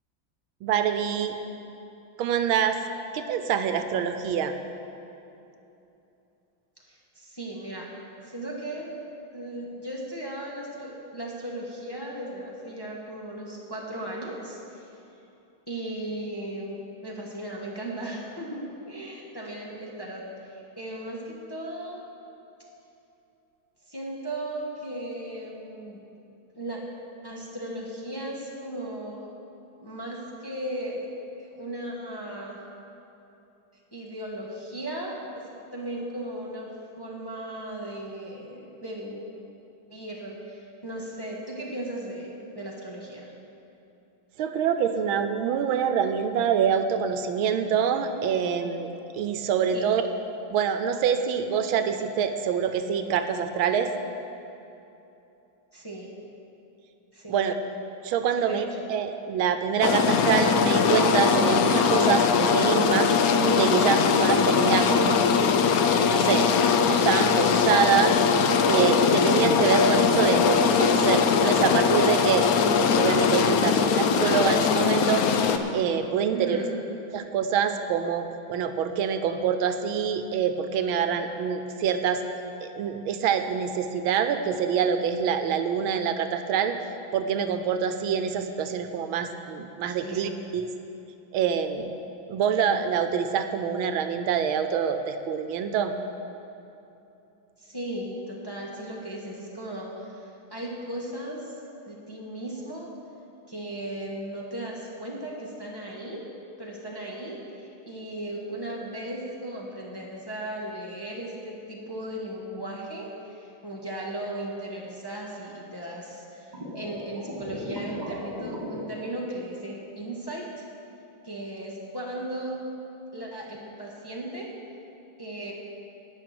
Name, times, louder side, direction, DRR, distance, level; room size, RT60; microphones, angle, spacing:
voice 1, 0.6-1.4 2.2-2.8 3.1-4.5 44.4-48.9 49.1-50.0 50.5-53.9 57.3-57.5 58.0-63.1 63.4-65.2 66.1-68.2 68.7-72.5 72.8-76.6 77.1-82.2 82.6-86.8 87.1-90.7 91.3-92.0 92.3-95.9, right 7 dB, 85° right, 8 dB, 1.5 m, -26 dB
voice 2, 6.9-7.9 8.2-8.9 9.3-14.8 15.7-22.0 23.9-26.0 26.5-26.8 27.2-29.2 29.8-31.1 31.4-32.6 33.9-35.5 35.7-36.7 37.0-39.2 39.9-43.3 49.7-49.9 55.7-56.1 57.1-57.4 58.4-58.6 76.3-76.7 90.0-90.4 97.6-101.4 101.9-102.9 103.5-106.2 106.6-120.6 121.2-122.5 123.1-124.5 125.2-125.5, right 1 dB, 15° left, -3 dB, 1.2 m, -36 dB
sound 1, 59.8-75.6, left 6 dB, 70° left, 0.9 m, -21 dB
sound 2, 116.5-118.8, equal, 30° right, 2.9 m, -36 dB
10.5 x 6.6 x 9.3 m, 2.9 s
omnidirectional pair, 2.2 m